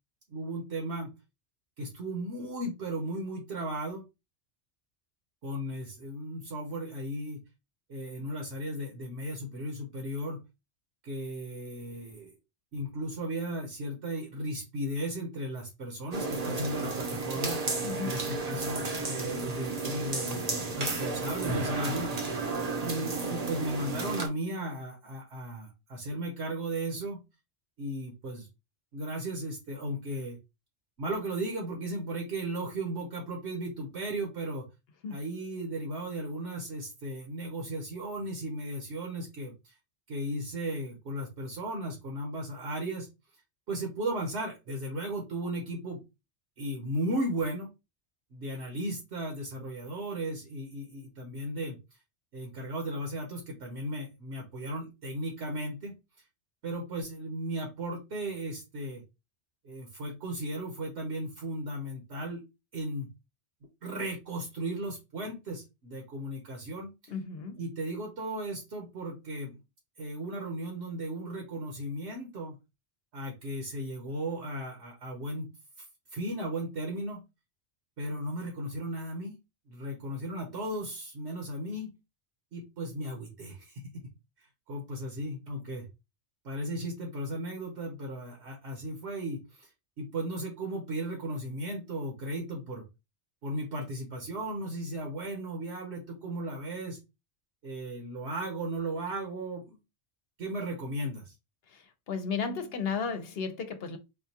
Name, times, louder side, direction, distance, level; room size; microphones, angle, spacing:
voice 1, 0.3-1.1 1.8-4.0 5.4-7.4 7.9-10.4 11.0-12.3 12.7-17.6 18.0-22.5 22.8-27.2 27.8-28.5 28.9-30.4 31.0-34.7 35.1-39.7 40.1-43.1 43.7-46.0 46.6-47.7 48.3-51.8 52.3-56.0 56.6-59.0 59.6-62.4 62.7-63.1 63.8-67.1 67.6-69.6 70.0-72.6 73.1-75.5 76.1-77.2 78.0-79.4 79.7-81.9 82.5-83.9 84.4-85.9 86.4-89.7 90.0-92.8 93.4-97.0 97.6-99.8 100.4-101.3, right 1 dB, 70° right, 1.2 m, -36 dB
sound 1, 16.1-24.3, right 3 dB, 40° right, 0.8 m, -33 dB
voice 2, 67.1-67.6 102.1-104.0, left 5 dB, 65° left, 0.9 m, -33 dB
4.4 x 2.4 x 2.7 m
omnidirectional pair, 1.2 m